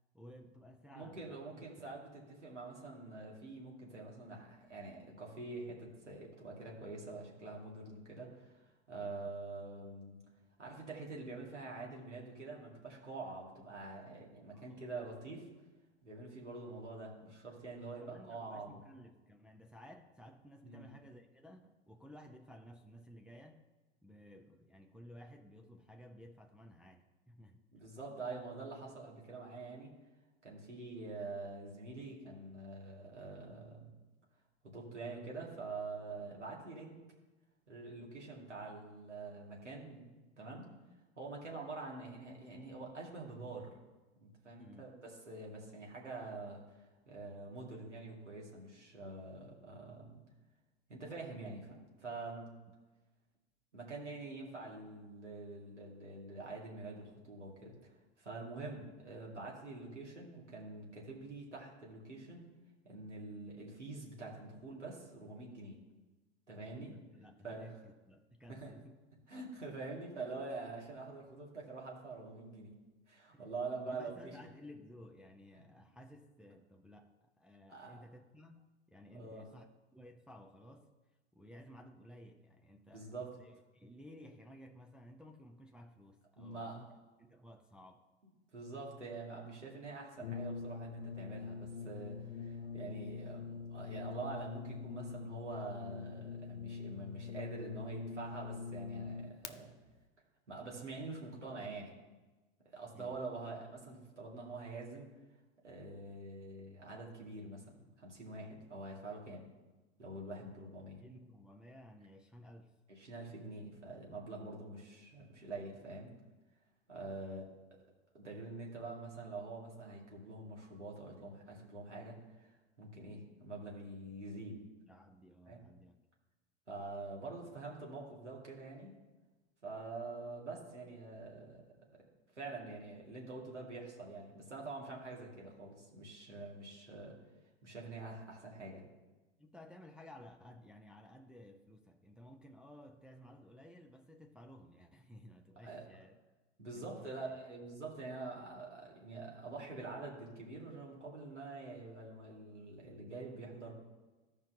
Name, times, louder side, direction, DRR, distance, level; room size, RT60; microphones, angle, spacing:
voice 1, 0.1-2.0 9.1-9.3 14.5-15.1 17.8-23.6 24.0-27.7 44.6-44.9 66.7-69.0 73.3-73.5 73.8-80.9 81.3-86.9 87.2-88.1 102.9-103.2 111.0-112.8 117.2-117.4 124.9-126.0 139.4-146.2 146.7-147.1, equal, 5° right, 2 dB, 0.5 m, -56 dB
voice 2, 0.9-10.2 10.6-15.5 16.0-18.8 20.6-20.9 27.7-29.9 30.4-33.9 34.6-36.9 37.7-40.1 40.4-40.7 41.2-43.8 44.2-50.2 50.9-52.6 53.7-62.5 62.8-65.8 66.5-66.9 67.4-67.7 68.5-68.7 69.3-72.8 73.1-74.4 77.7-78.0 79.1-79.4 82.9-83.4 86.4-87.0 88.5-99.7 100.5-102.0 102.7-105.1 105.6-109.5 110.0-111.0 112.9-116.1 116.9-117.4 118.1-122.5 122.8-124.6 125.5-125.6 126.7-128.9 129.6-131.6 132.3-137.2 137.6-138.8 145.6-145.8 146.6-153.7, right 3 dB, 90° right, -3 dB, 2.2 m, -46 dB
Brass instrument, 90.2-99.5, left 5 dB, 80° left, 0.8 m, -44 dB
15.0 x 5.3 x 2.8 m, 1.2 s
figure-of-eight pair, 85°, 34 cm